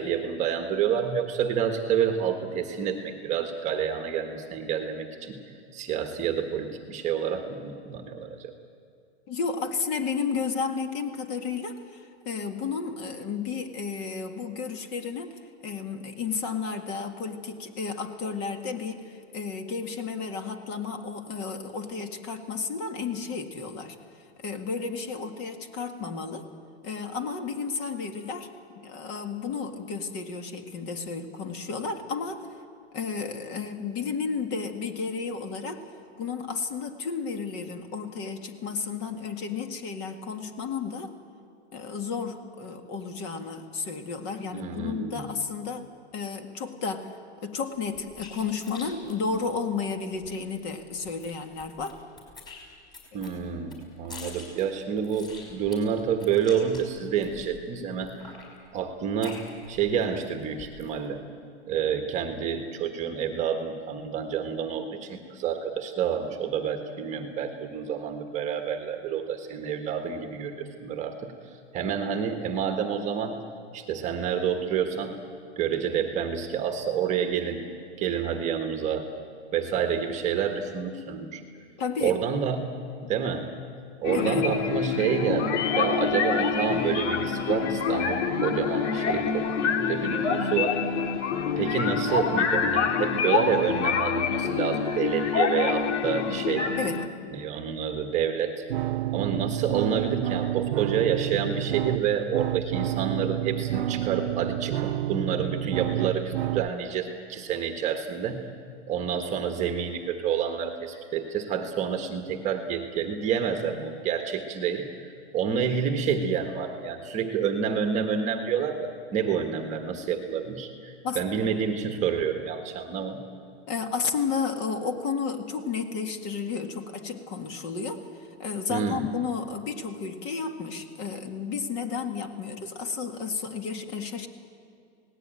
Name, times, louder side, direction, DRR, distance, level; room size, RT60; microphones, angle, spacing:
voice 1, 0.0-5.4 5.7-8.5 44.5-45.3 53.1-58.4 58.7-61.2 61.7-71.3 71.7-73.4 73.7-75.1 75.6-77.6 78.0-79.1 79.5-81.4 82.0-82.7 83.0-83.5 84.0-90.8 91.6-96.7 97.3-98.6 99.1-108.4 108.9-123.2 128.7-129.1, right 7 dB, 20° right, 5 dB, 1.5 m, -28 dB
voice 2, 9.3-24.0 24.4-26.5 26.8-32.5 32.9-35.8 36.2-41.1 41.7-45.9 46.1-47.1 47.4-52.0 81.8-82.2 84.1-84.5 96.8-97.0 121.0-121.3 123.7-134.3, left 5 dB, 30° left, 6 dB, 1.9 m, -32 dB
sound 1, 47.9-50.4 50.7-50.8 51.0-51.9 52.2-57.6 58.0-60.0 60.4-61.0, left 3 dB, 10° left, 5.5 m, -46 dB
sound 2, 84.0-97.1, left 6 dB, 75° left, 1.9 m, -26 dB
sound 3, 98.7-106.7, right 13 dB, 55° right, 0.7 m, -29 dB
28.5 x 18.5 x 9.0 m, 2.3 s
supercardioid pair, 165°, 35 cm